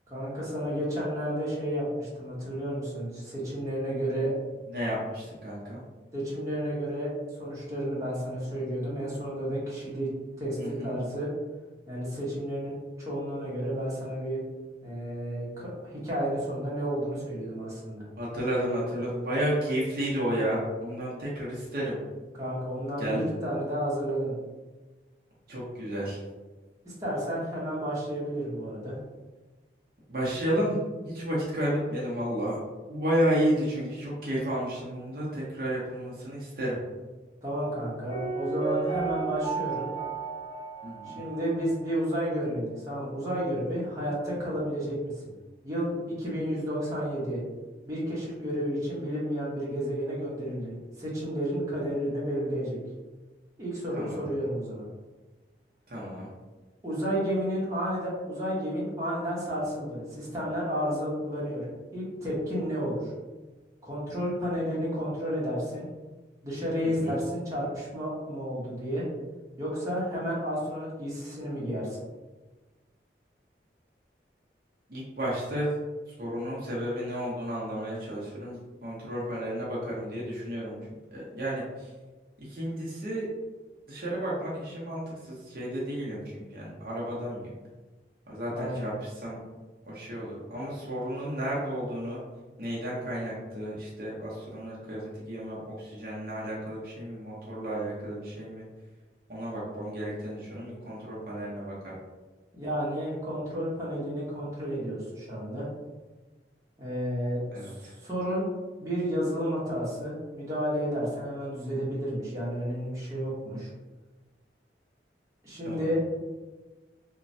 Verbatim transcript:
Kanka sana geçenlerde şey yapmıştım, hatırlıyor musun? Seçimlerine göre Ne yapmıştın kanka? seçimlerine göre sonuçlarını ben sana söylüyordum. En sonunda da kişilik Hı testi hı. tarzı, yani seçimlerinin çoğunluğuna göre ben sana bir eee, ka- hikayenin sonunda ne olduğunu söylüyordum aslında. Hatırladım hatırladım. Bayağı keyifliydi o ya. Ondan tekrar isterim. Kanka ondan bir Gel. iki tane daha hazırladım. Çok güzel. İstersen hemen başlayabilirim bu arada. Başlayalım. Hiç vakit kaybetmeyelim valla. Bu bayağı iyiydi çünkü çok keyif almıştım bunda. Tekrar yapılmasını isterim. Tamam kanka. O zaman hemen başlıyorum. Hı hı. Şimdi biz bir uzay görevindeyiz. Tamam mı? Uzay görevi, hayatta kalabilecek misin? Yıl iki bin yüz doksan yedi. Bir keşif görevi için bilinmeyen bir gezegene gönderildi. Seçimlerin kaderini belirleyecek. İlk sorumu Tamam. soruyorum o zaman. Tamam. Uzay geminin aniden uzay gemin aniden sarsıldı. Sistemler arızalanıyor. İlk tepkin ne olur? Kontrol panelini kontrol edersin. Dışarıyı Hı hı. izlersin, çarpışma mı oldu diye. Yoksa hemen astronot giysisini mi giyersin? İlk başta sorunun sebebi ne olduğunu anlamaya çalışırım. Kontrol paneline bakarım diye düşünüyorum. E, Yani ikincisi dışarı bakmak işi mantıksız. Şeyde değilim çünkü yani arabada mıyım? Zaten Aynen. çarpışsam o şey olur. Ama sorunun nerede olduğunu, neyden kaynaklı, işte astronot kıyafeti giyemem, oksijenle alakalı bir şey mi, motorla alakalı bir şey mi? Ona bakmam gerektiğini düşünüyorum. İlk kontrol paneline bakarım. Yani kontrol panelini kontrol ediyorsun şu anda. Ee, Evet. sorun bir yazılım hatası. Müdahale edersen hemen düzelebilirmiş. Yani önemli bir şey yokmuş. Şimdi Tamam.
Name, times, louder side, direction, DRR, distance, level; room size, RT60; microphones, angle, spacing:
voice 1, 0.1-4.3 6.1-7.1 7.4-11.3 11.9-14.4 14.8-18.1 22.4-24.3 26.8-29.0 37.4-39.9 41.0-45.1 45.6-47.4 47.8-52.8 53.6-54.8 56.8-63.1 63.8-65.9 66.4-69.1 69.6-72.0 88.6-88.8 102.5-105.7 106.8-113.7 115.4-116.0, equal, 20° right, -8 dB, 0.8 m, -31 dB
voice 2, 4.7-5.8 10.6-10.9 18.2-22.0 23.0-23.2 25.5-26.2 30.1-32.6 32.9-36.8 40.8-41.2 53.9-54.2 55.9-56.3 67.0-67.2 74.9-75.7 76.1-80.8 81.1-81.9 82.4-83.3 83.9-87.5 88.3-89.4 89.9-92.2 92.6-98.6 99.3-102.0 107.5-107.9 115.6-116.0, equal, 55° right, -6 dB, 0.6 m, -32 dB
Piano, 38.1-41.9 42.1-42.2, right 5 dB, 30° left, 0.7 m, -33 dB
3.0 x 2.2 x 2.6 m, 1.2 s
head